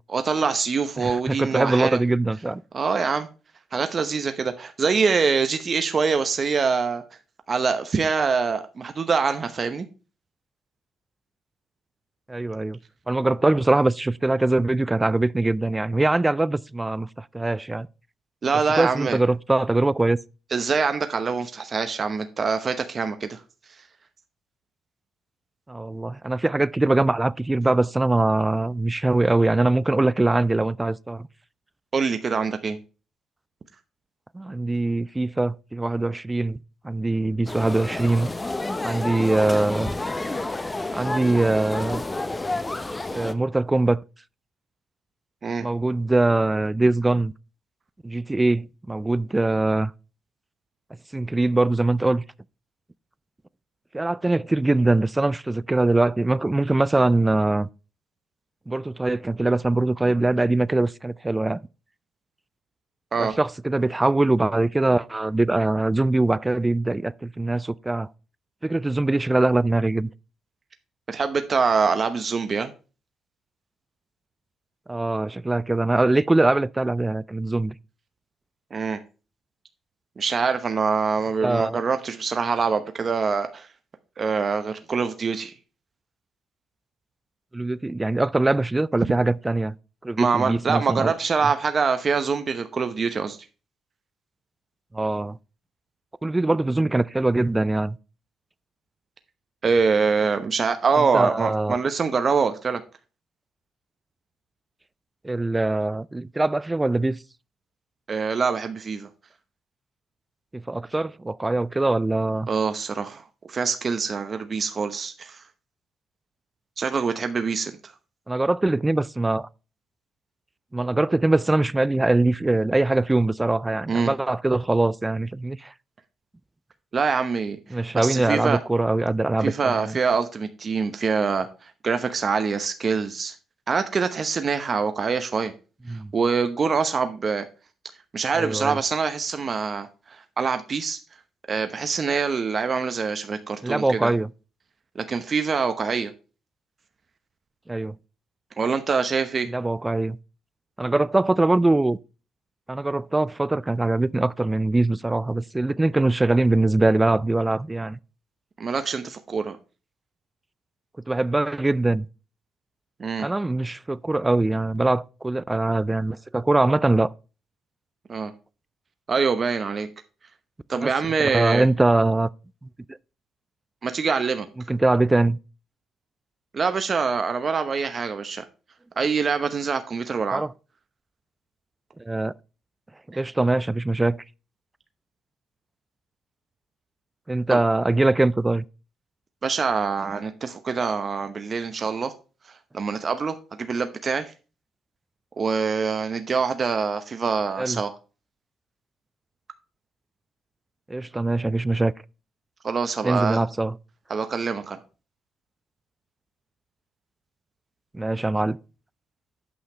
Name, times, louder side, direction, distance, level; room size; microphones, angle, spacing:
voice 1, 0.1-2.0 2.7-3.3 3.7-7.0 7.5-9.9 18.4-19.2 20.5-23.4 31.9-32.8 45.4-45.7 63.1-63.4 71.1-72.7 78.7-79.0 80.2-83.7 84.2-85.5 90.2-93.4 99.6-102.8 108.1-109.1 112.5-115.4 116.8-117.9 123.9-124.1 126.9-127.6 127.9-128.6 129.4-133.3 133.7-135.5 136.1-137.4 138.1-141.0 141.5-144.1 144.9-146.1 148.6-149.5 158.6-159.6 163.0-163.3 168.1-168.3 169.1-169.9 170.7-171.7 173.8-174.5 176.5-178.4 179.0-180.4 187.5-187.6 189.4-192.1 192.7-194.3 195.4-197.9 202.6-203.4 204.1-204.8, right 5 dB, 40° right, 0.9 m, -24 dB
voice 2, 1.0-2.6 12.3-12.8 13.1-17.9 18.7-20.2 25.7-31.3 34.3-36.6 36.8-38.3 38.8-39.9 40.9-42.0 43.1-44.0 45.6-47.3 48.0-49.9 51.1-52.2 53.9-57.7 58.7-61.6 63.2-68.1 68.6-70.1 74.9-77.8 81.4-81.8 87.5-89.8 90.0-91.1 91.4-91.5 94.9-95.4 96.2-98.0 100.9-101.8 105.2-107.2 110.5-112.5 118.3-119.5 120.7-125.7 127.7-130.0 135.9-136.1 138.4-138.8 143.6-144.3 147.7-148.0 149.5-150.2 150.8-152.0 152.7-158.0 161.1-162.1 163.2-167.1 170.7-170.9 171.2-172.3 174.7-175.4 180.3-180.5 182.0-182.3 183.1-184.2 187.3-188.6 197.6-197.8 200.9-201.9 203.0-203.8 207.9-208.6, right 2 dB, 15° right, 0.4 m, -22 dB
sound 1, 37.5-43.3, left 2 dB, 20° left, 0.7 m, -30 dB
8.7 x 5.7 x 4.3 m
cardioid pair, 90°, 0 cm